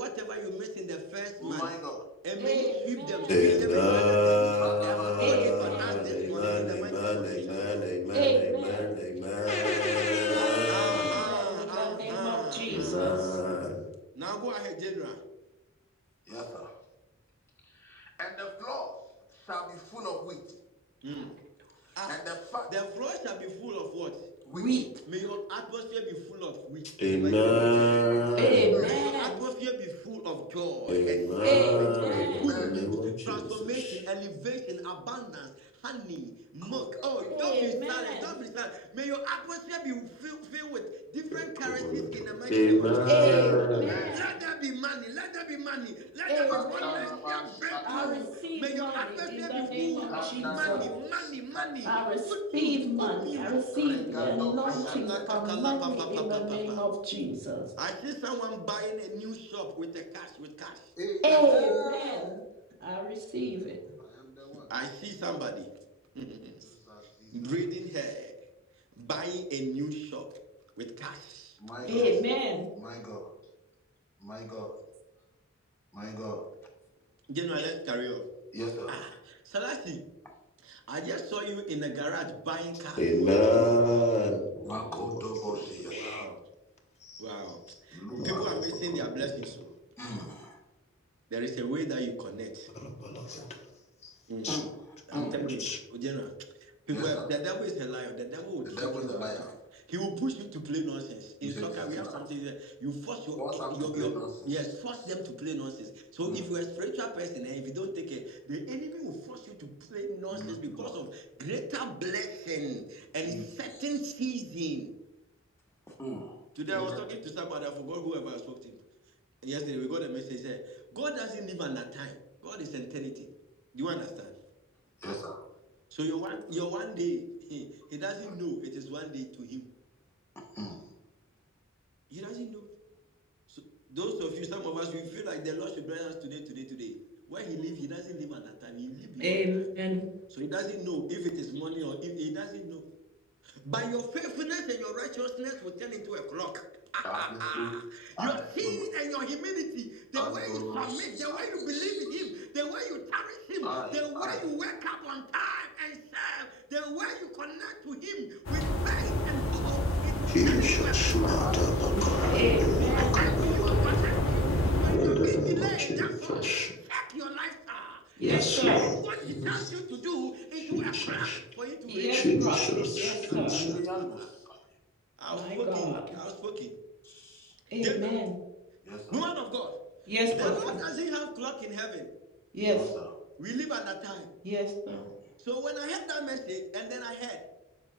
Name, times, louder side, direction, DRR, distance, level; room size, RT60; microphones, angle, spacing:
voice 1, 0.0-1.7 2.2-4.5 4.8-7.9 10.7-13.4 14.1-15.2 21.0-21.3 22.0-22.2 22.7-24.2 25.1-27.7 28.0-28.2 28.8-31.9 32.4-32.9 33.2-43.8 44.1-48.3 48.5-51.9 52.2-53.5 54.8-56.8 57.8-60.9 61.3-61.4 64.7-65.7 66.1-66.7 67.3-68.4 69.0-70.3 70.8-71.6 77.3-78.3 78.9-80.0 80.6-83.0 83.5-84.1 85.9-86.4 87.2-87.6 87.9-89.7 91.3-92.7 94.3-94.5 95.1-95.6 95.9-96.3 96.9-99.3 99.9-103.4 103.7-104.1 104.5-114.9 116.6-118.8 119.4-122.2 122.4-123.3 123.7-124.3 125.9-129.6 132.1-132.6 133.5-133.6 133.9-136.9 137.3-139.7 140.3-142.8 143.4-146.6 146.9-161.3 162.0-162.3 162.8-166.5 166.9-171.3 171.6-172.3 173.0-173.8 174.2-174.3 175.2-176.7 177.8-178.2 179.1-179.8 180.3-182.1 183.4-184.3 185.4-187.4, right 3 dB, 85° right, 6 dB, 0.8 m, -36 dB
voice 2, 1.4-2.0 4.5-5.5 16.2-16.8 17.6-20.4 21.8-22.7 24.5-24.7 27.7-28.3 28.7-28.9 32.1-32.7 36.6-37.3 43.2-44.2 46.5-48.3 49.7-52.0 53.7-55.5 61.0-62.4 64.0-64.7 66.6-67.5 71.6-72.0 72.8-73.3 74.2-74.7 75.9-76.5 77.5-77.7 78.5-79.0 84.6-86.2 87.9-88.5 90.0-90.6 94.5-95.4 96.9-97.3 98.6-99.5 101.4-102.2 103.4-105.0 106.2-106.4 110.3-111.0 113.2-113.8 115.9-116.4 116.7-117.0 125.0-125.4 128.2-128.3 130.3-130.9 147.0-147.7 148.2-148.9 150.1-151.4 151.7-152.3 153.6-154.4 161.4-162.4 162.9-163.7 164.1-164.2 169.3-169.8 173.2-174.6 177.0-177.6 178.8-179.1 182.7-183.1 184.9-185.2, equal, 10° left, -1 dB, 1.5 m, -39 dB
voice 3, 2.4-3.3 5.2-6.0 8.1-8.8 10.3-10.7 10.9-13.4 21.1-21.2 24.5-24.8 28.4-29.4 31.4-32.4 37.3-38.3 43.1-44.3 46.3-47.1 47.8-50.9 51.8-52.2 52.5-57.6 61.2-62.4 62.8-63.8 71.9-72.7 139.2-140.0 162.3-163.2 168.2-168.8 171.9-173.5 175.3-176.0 177.7-178.4 180.1-180.5 182.5-182.8 184.4-185.0, right 1 dB, 50° right, 2 dB, 1.3 m, -29 dB
voice 4, 3.3-11.3 12.7-13.8 27.0-28.7 30.9-33.5 33.7-34.0 41.6-44.0 83.0-85.0 85.9-86.3 87.0-87.2 88.2-88.4 92.8-93.5 94.0-94.1 94.4-94.6 95.6-95.8 160.3-163.1 163.4-164.2 164.9-166.0 166.3-166.7 168.2-168.9 169.2-169.7 170.7-171.4 172.1-173.6, left 1 dB, 35° left, 2 dB, 1.0 m, -28 dB
sound 1, 158.5-165.0, left 1 dB, 80° left, 1.0 m, -28 dB
7.6 x 6.6 x 2.4 m, 0.97 s
head